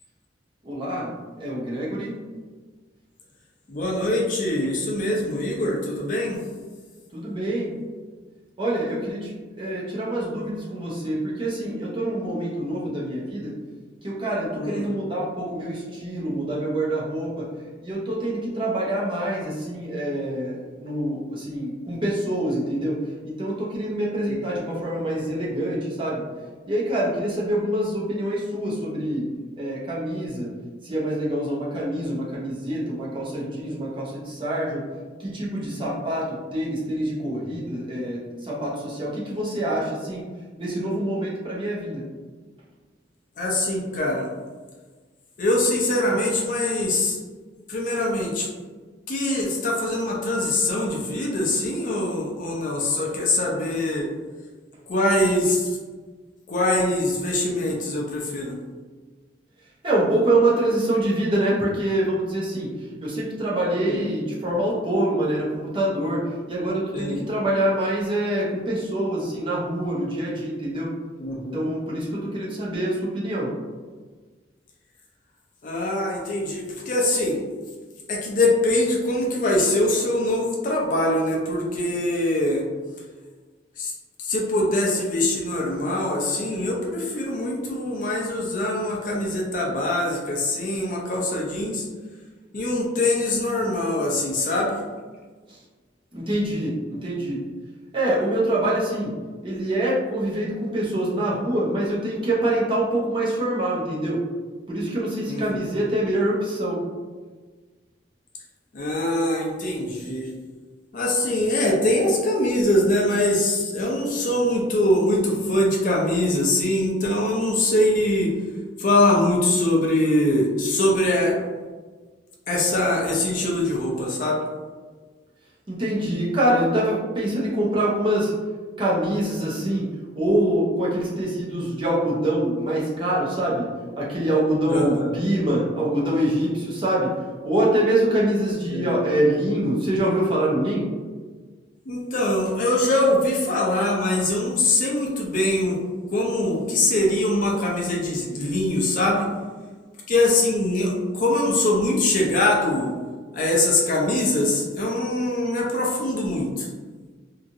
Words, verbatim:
Olá, é o Gregory. Boa noite, isso mesmo, Igor, tudo bem? Tudo bem? Olha, eu queria te- eh, tirar umas dúvidas com você, porque assim, eu tô num momento novo da minha vida que eu, cara, eu tô querendo Hum, mudar um pouco meu estilo, mudar meu guarda-roupa, e eu tô tendo que trabalhar mais, assim, eh, no, assim, com pessoas, entendeu? Então eu tô querendo me apresentar de uma forma mais elegante, sabe? E aí, cara, eu queria saber algumas opiniões suas sobre eh, camisa, se é mais legal usar uma camisa, uma camiseta, uma calça jeans, uma calça de sarja, que tipo de sapato, tênis, tênis de corrida, é, sapato social, o que que você acha, assim, nesse novo momento para minha vida? assim, cara, eu sinceramente, mas primeiramente, que você está fazendo uma transição de vida, assim, ou, ou não? Só quer saber quais quais vestimentos eu prefiro? É, um pouco é uma transição de vida, né? Porque, vamos dizer assim, eu sempre trabalhei de forma autônoma, né, no computador, e agora eu tô tendo que Sim. trabalhar mais é, com pessoas, assim, na rua, no dia a dia, entendeu? Então, por isso que eu tô querendo saber a sua opinião. Ah, entendi. Porque assim, é que depende como que vai ser o seu novo trabalho, né? Porque se pudesse vestir normal, assim, eu prefiro muito mais usar uma camiseta básica, assim, uma calça jeans e um tênis normal, assim, sabe? Entendi, entendi. É, o meu trabalho, assim, ele é convivendo com pessoas na rua, mas eu tenho que aparentar um pouco mais formal, entendeu? Por isso que eu não sei se Uhum. camiseta é a melhor opção. Ah, entendi. Assim, é, tem as camisas, né? Mas eu não sou muito, muito fã de camisa, assim, então eu não sei falar muito sobre, sobre essa, esse estilo de roupa, sabe? Entendi. Cara, eu tava pensando em comprar algumas camisas assim, ou com aqueles tecidos de algodão mais caros, sabe? Aquele algodão Aham. pima, algodão egípcio, sabe? Ou até mesmo camisas de ó, é, linho. Você já ouviu falar no linho? Então, eu já ouvi falar, mas eu não sei muito bem o- como que seria uma camisa de linho, sabe? Porque assim, eu- como eu não sou muito chegado a essas camisas, eu não me aprofundo muito.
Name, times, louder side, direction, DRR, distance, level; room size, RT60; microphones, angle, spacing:
voice 1, 0.6-1.1 1.4-2.1 7.1-7.8 8.6-9.3 9.6-13.5 14.0-17.5 17.8-23.0 23.2-26.2 26.7-29.3 29.6-30.5 30.8-34.8 35.2-40.2 40.6-42.0 59.8-62.7 63.0-66.2 66.5-70.9 71.5-73.5 96.1-97.4 97.9-99.1 99.4-104.2 104.7-106.8 125.7-128.3 128.8-129.8 130.2-133.7 134.0-137.1 137.4-140.8, right 1 dB, 30° right, -5 dB, 0.7 m, -25 dB
voice 2, 3.7-6.4 14.6-14.9 24.3-24.4 43.4-44.3 45.4-47.2 47.7-48.5 49.1-54.1 54.9-55.8 56.5-58.5 63.8-64.0 66.9-67.2 71.2-71.7 75.6-77.4 78.1-82.6 83.8-83.9 84.2-91.9 92.5-94.8 105.2-105.7 108.7-110.3 110.9-118.3 118.8-121.4 122.5-124.4 134.7-135.2 138.7-138.9 141.9-145.8 146.1-149.3 150.1-152.9 153.3-156.7, left 1 dB, 45° left, -2 dB, 0.5 m, -23 dB
2.8 x 2.4 x 2.6 m, 1.4 s
head